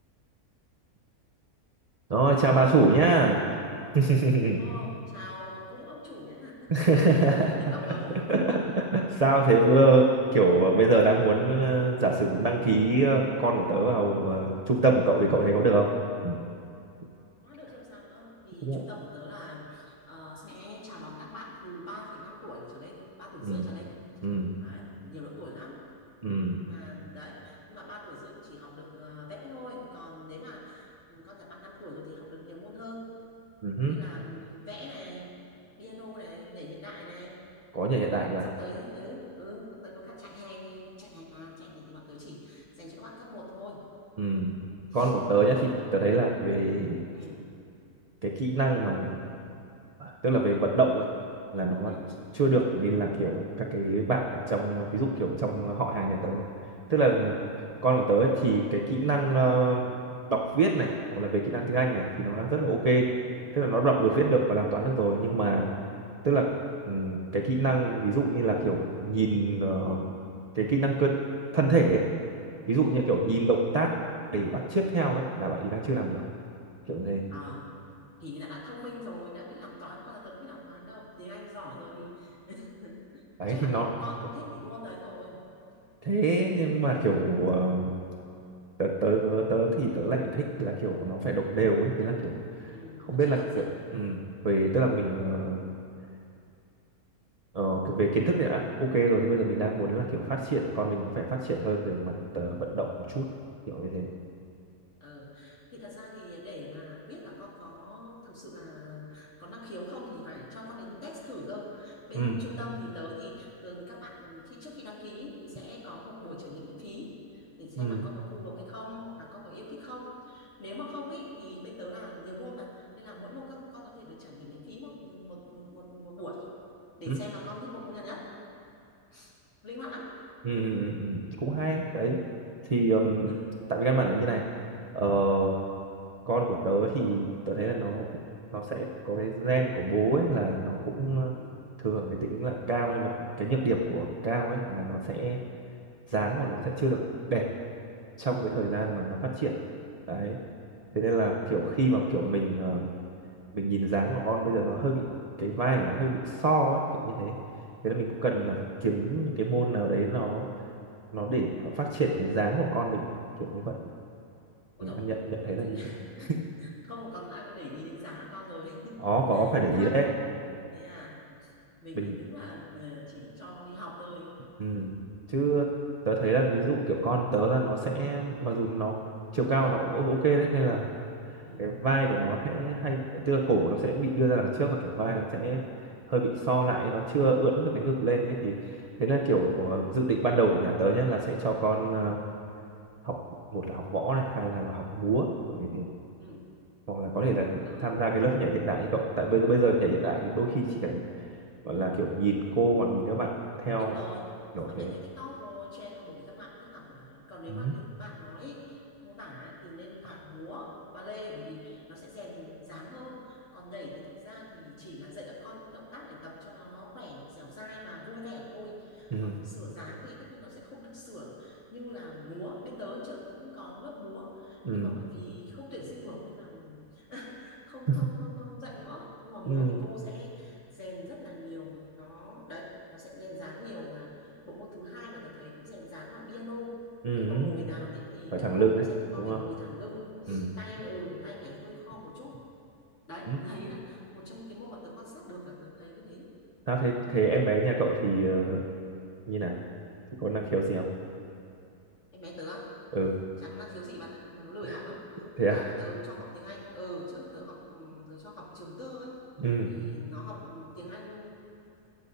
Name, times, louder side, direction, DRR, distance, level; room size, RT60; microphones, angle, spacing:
voice 1, 2.1-3.5 3.9-4.6 6.7-7.6 8.3-15.9 16.2-16.4 18.6-18.8 23.4-23.6 24.2-24.5 26.2-26.6 33.6-34.0 37.7-38.4 44.2-44.5 44.9-47.0 48.2-49.2 50.0-51.1 51.5-52.0 52.3-56.4 56.9-57.4 57.8-60.0 60.3-63.0 63.5-65.7 66.2-66.5 66.8-70.0 70.5-71.1 71.5-72.0 72.7-73.9 74.3-76.2 76.9-77.2 83.4-83.9 86.0-87.9 88.8-92.4 92.6-92.7 93.1-93.6 93.9-95.7 97.5-103.3 103.7-104.1 112.2-112.4 117.8-118.1 127.1-127.2 130.4-132.2 132.7-133.3 133.7-134.4 134.9-135.6 136.3-138.1 138.5-141.3 141.8-143.1 143.4-145.4 146.1-147.0 147.3-147.4 148.2-149.5 150.1-150.4 150.9-152.9 153.5-155.1 155.4-157.3 157.8-160.5 161.1-163.8 164.8-165.9 166.3-166.4 169.0-170.1 172.0-172.1 174.6-175.0 175.3-175.7 176.1-179.0 179.3-180.9 181.6-185.6 186.1-188.6 189.0-192.2 193.0-193.2 193.5-195.9 196.9-201.0 201.6-204.0 204.5-204.9 207.5-207.7 210.0-210.1 219.1-219.3 224.6-224.9 229.5-229.8 237.0-237.5 238.3-238.9 239.2-239.4 240.3-240.5 243.3-243.4 246.7-248.6 249.3-249.6 250.2-250.9 252.9-253.1 255.4-255.7 259.4-259.7, right 3 dB, 45° right, 0 dB, 0.5 m, -26 dB
voice 2, 4.5-6.7 7.0-7.1 7.4-8.4 17.4-23.9 24.6-25.8 26.6-33.1 33.8-35.3 35.8-37.4 38.4-43.8 44.9-45.1 47.1-47.5 51.8-52.1 57.4-57.5 64.0-64.2 72.8-73.0 77.3-77.6 78.2-85.4 92.7-93.7 105.0-126.5 127.0-128.3 129.1-129.3 129.6-130.1 133.3-133.5 141.3-141.6 146.4-146.6 164.8-165.1 165.6-166.3 166.6-169.0 169.3-170.2 170.7-171.5 171.8-174.4 181.4-181.8 189.3-189.5 196.2-196.5 197.6-198.0 203.8-204.3 204.7-236.8 237.2-242.4 243.1-246.3 252.1-252.7 253.4-259.2 259.6-261.3, left 1 dB, 55° left, -5 dB, 2.5 m, -43 dB
22.5 x 8.3 x 2.7 m, 2.6 s
omnidirectional pair, 1.6 m